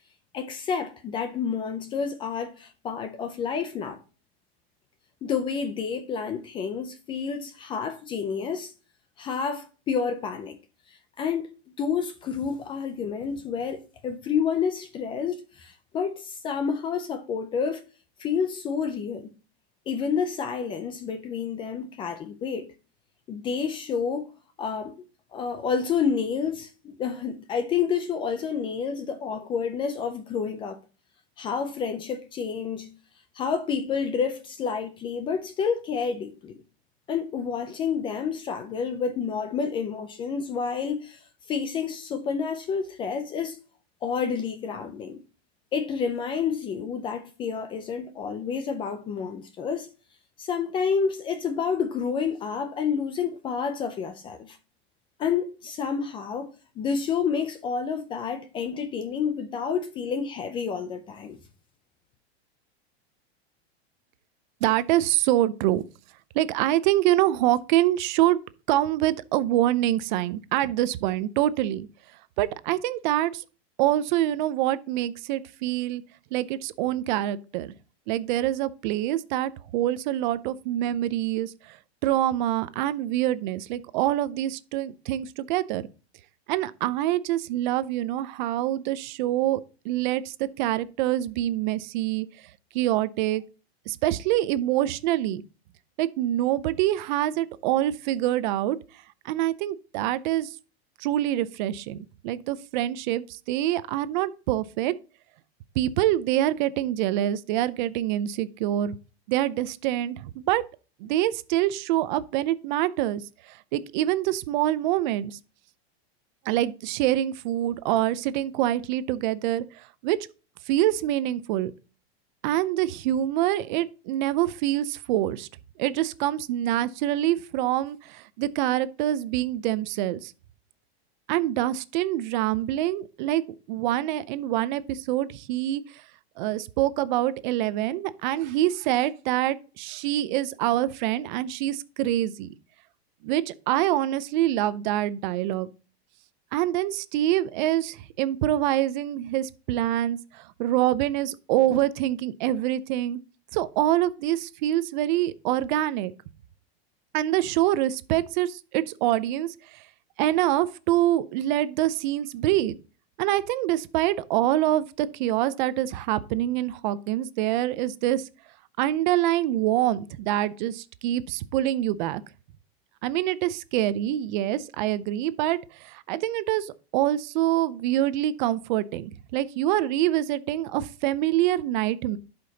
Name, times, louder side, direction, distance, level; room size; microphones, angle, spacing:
voice 1, 0.3-4.0 5.2-8.7 9.2-10.6 10.9-17.8 18.2-19.3 19.9-22.7 23.3-24.3 24.6-25.0 25.3-30.8 31.4-33.0 33.3-36.6 37.1-43.6 44.0-45.2 45.7-49.9 50.4-54.6 55.2-56.5 56.8-61.4, left 6 dB, 15° left, 0.4 m, -29 dB
voice 2, 64.6-65.8 66.3-68.4 68.7-71.9 72.4-73.4 73.8-76.0 76.3-77.7 78.1-81.8 82.0-85.8 86.5-92.3 92.7-93.4 93.9-95.4 96.0-98.8 99.2-100.5 101.0-102.0 102.2-104.9 105.8-108.9 109.3-110.6 111.0-115.4 116.5-120.2 120.7-121.7 122.4-125.5 125.8-130.3 131.3-133.4 133.7-136.0 136.4-142.5 143.2-145.7 146.5-153.2 153.5-156.1 157.1-159.8 160.2-162.7 163.2-168.3 168.8-172.2 173.0-182.2, right 13 dB, 50° right, 0.5 m, -25 dB
11.5 x 5.2 x 2.8 m
supercardioid pair, 150°, 32 cm